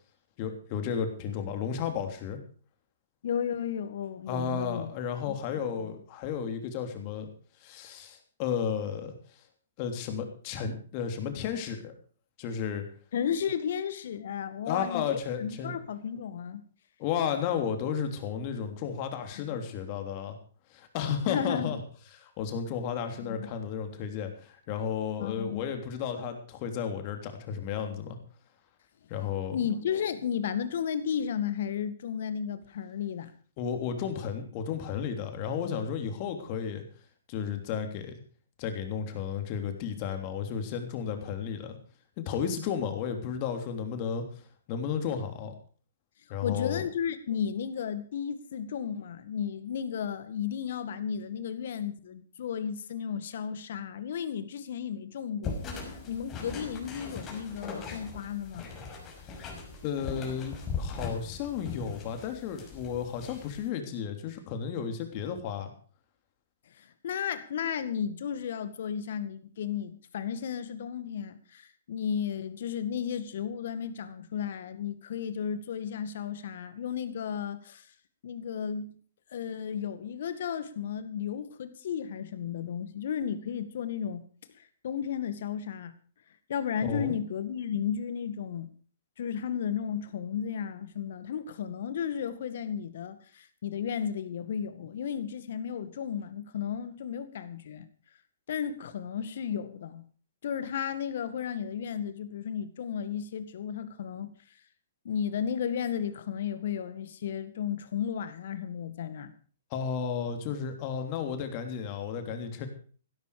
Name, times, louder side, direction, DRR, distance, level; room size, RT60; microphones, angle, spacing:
voice 1, 0.4-2.4 4.3-7.3 7.6-9.1 9.8-11.9 12.4-12.9 14.7-15.8 17.0-20.4 20.7-21.8 22.2-28.2 29.1-29.6 33.6-36.8 37.3-38.2 38.6-41.8 42.2-44.2 44.7-45.5 46.3-46.8 59.2-59.4 59.8-65.7 86.8-87.1 109.7-112.7, left 7 dB, 40° left, 6 dB, 3.3 m, -33 dB
voice 2, 3.2-4.9 5.3-5.4 13.1-16.6 19.4-19.6 21.3-21.7 23.2-23.5 25.2-25.6 29.5-33.3 46.4-58.7 66.8-77.9 78.2-79.0 79.3-84.2 84.6-85.9 86.5-88.7 89.2-97.9 98.5-100.0 100.4-104.3 105.0-109.3, left 8 dB, 60° left, 12 dB, 2.0 m, -34 dB
sound 1, 55.4-63.7, left 4 dB, 25° left, 5.8 m, -40 dB
16.0 x 13.0 x 5.0 m, 0.43 s
hypercardioid pair, 125°, 0 cm